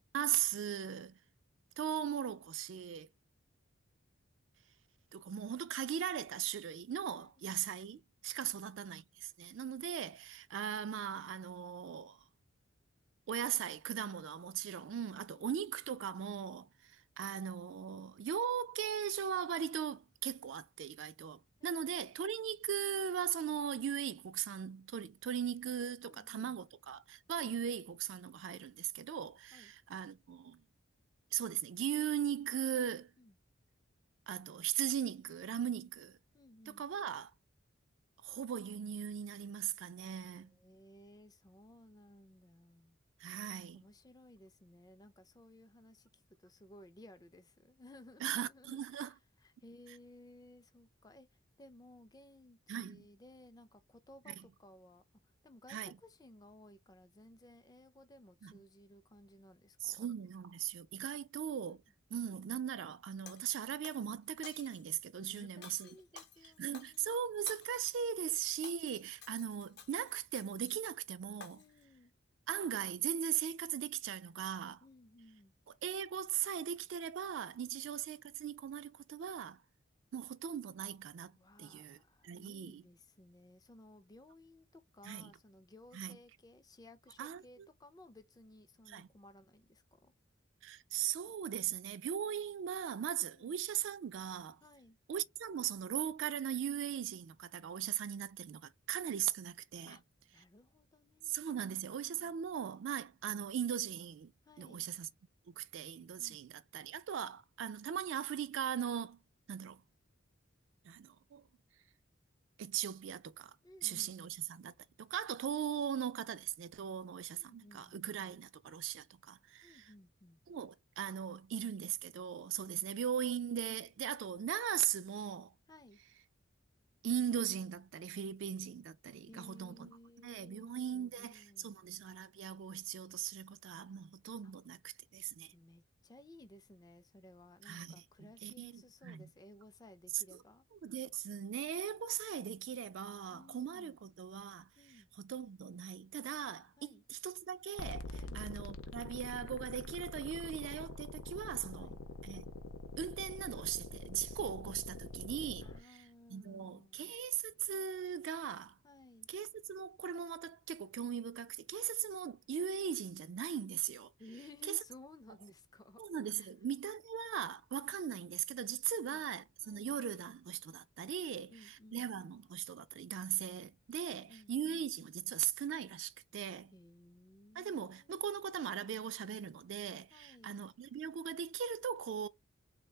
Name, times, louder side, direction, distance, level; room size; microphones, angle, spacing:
voice 1, 0.1-1.2 1.8-3.1 5.1-12.2 13.3-30.6 31.3-33.1 34.3-36.1 36.7-37.3 38.2-40.5 43.2-43.8 48.2-49.1 52.7-53.0 54.3-54.4 55.7-55.9 58.4-58.5 59.8-61.8 62.1-65.9 66.4-71.6 72.5-74.8 75.8-79.6 80.1-82.0 82.2-82.8 85.0-85.3 85.9-86.2 87.2-87.4 88.9-89.1 90.6-94.6 95.1-100.0 101.3-104.3 104.6-105.1 105.5-109.2 109.5-109.8 110.8-111.4 112.6-113.5 113.8-114.7 115.0-119.9 120.5-125.5 127.0-129.9 130.2-135.5 137.7-137.9 138.2-139.2 140.1-140.4 140.8-144.7 145.2-152.0 152.2-152.5 153.0-156.0 156.3-158.8 159.3-164.1 164.7-164.8 166.0-176.7 177.6-182.3, right 9 dB, 65° right, 0.3 m, -39 dB
voice 2, 7.2-7.6 8.4-8.6 15.3-15.6 21.6-22.0 26.0-26.6 29.5-29.7 33.2-33.3 35.7-35.9 36.3-36.8 40.0-43.0 43.7-60.1 65.2-67.1 67.7-67.8 71.5-72.1 74.8-75.6 77.6-77.8 81.4-90.1 93.2-93.6 94.6-95.0 99.9-100.0 100.3-102.4 104.4-104.9 106.2-106.4 113.6-114.3 117.3-118.3 119.6-120.4 122.5-122.9 125.7-126.0 129.3-131.8 134.4-134.5 135.5-140.7 143.3-144.0 144.8-145.1 146.8-147.0 148.1-148.4 151.8-152.0 155.6-157.2 158.8-159.3 164.2-166.0 166.3-166.5 168.8-169.2 169.6-170.0 171.2-172.1 174.0-174.9 176.7-178.2 180.1-180.6, left 1 dB, 20° left, 0.4 m, -59 dB
Shatter, 63.3-64.1 64.4-65.0 65.6-68.0 68.4-71.0 71.4-71.8, left 7 dB, 55° left, 0.8 m, -54 dB
sound 1, 147.8-155.8, left 2 dB, 85° left, 0.5 m, -46 dB
3.4 x 2.2 x 3.2 m
head